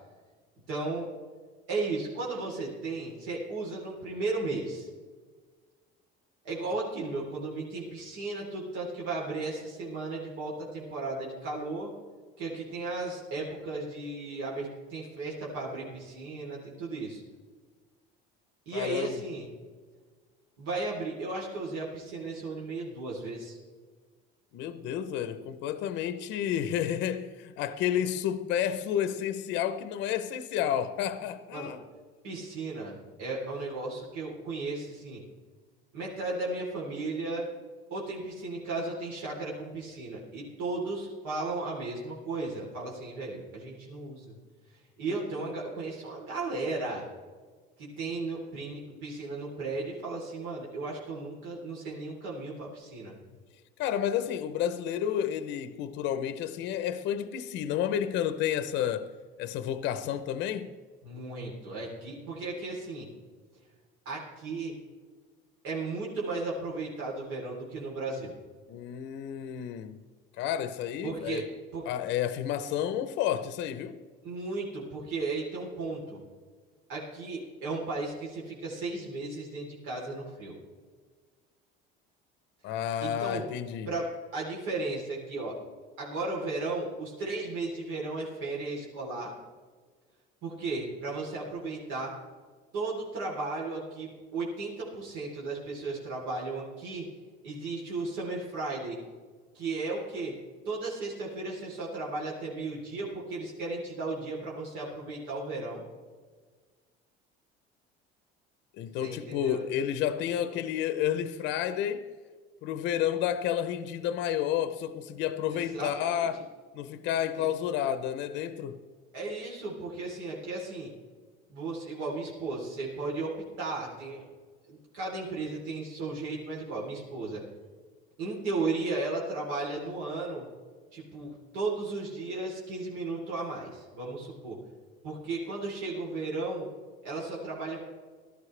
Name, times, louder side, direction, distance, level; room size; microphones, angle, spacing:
voice 1, 0.7-1.1 1.7-4.9 6.4-11.9 12.4-17.2 18.7-19.5 20.6-23.6 31.5-31.7 32.2-35.2 35.9-37.5 37.9-44.3 45.0-47.1 47.8-53.1 61.0-63.1 64.1-64.8 65.6-68.3 71.0-71.4 71.7-71.8 74.2-76.2 76.9-80.6 83.0-83.4 83.9-85.5 86.0-89.3 90.4-92.1 92.7-97.1 97.4-99.0 99.5-100.3 100.7-105.8 109.0-109.6 115.5-116.3 119.1-120.9 121.5-123.3 123.6-124.2 124.7-127.4 128.2-130.5 130.9-134.6 135.0-136.7 137.0-137.8, right 3 dB, 70° right, 3.6 m, -35 dB
voice 2, 18.7-19.2 24.5-31.8 53.8-59.1 59.4-60.7 68.7-70.0 70.4-71.4 71.9-74.0 82.6-83.9 108.7-112.1 112.6-116.5 116.7-118.8, left 10 dB, 65° left, 0.8 m, -31 dB
16.5 x 13.0 x 3.3 m
cardioid pair, 155°, 20 cm